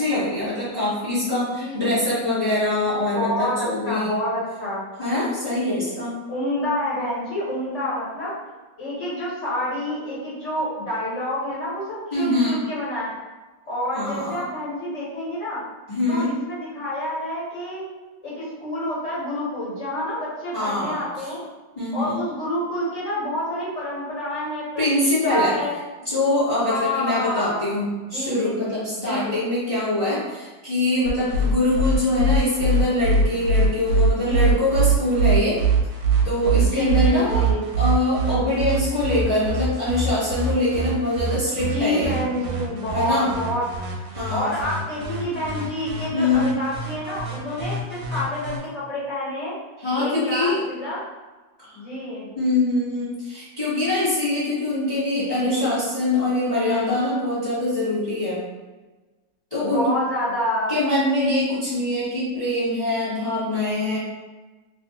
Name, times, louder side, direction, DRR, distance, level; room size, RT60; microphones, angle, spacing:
voice 1, 0.0-4.2 5.0-6.1 12.1-12.6 13.9-14.4 15.9-16.3 20.5-21.0 21.7-22.2 24.8-25.5 26.0-35.6 36.2-37.4 37.8-42.1 42.9-43.3 44.1-44.5 46.1-46.5 49.8-50.6 51.6-51.7 52.3-58.4 59.5-59.9 60.7-64.0, left 1 dB, 25° left, -11 dB, 1.2 m, -23 dB
voice 2, 1.5-2.5 3.1-4.8 6.3-8.3 8.8-13.1 13.6-15.6 16.1-17.9 18.2-21.4 21.9-25.7 26.6-27.7 28.1-29.3 34.1-34.5 36.6-37.6 41.6-43.7 44.3-49.5 50.0-51.0 51.7-52.3 55.1-55.8 56.5-57.0 59.6-60.8, left 1 dB, 45° left, -8 dB, 1.1 m, -28 dB
sound 1, 31.0-48.6, right 3 dB, 65° right, 1.0 m, -24 dB
3.0 x 3.0 x 2.9 m, 1.2 s
omnidirectional pair, 2.1 m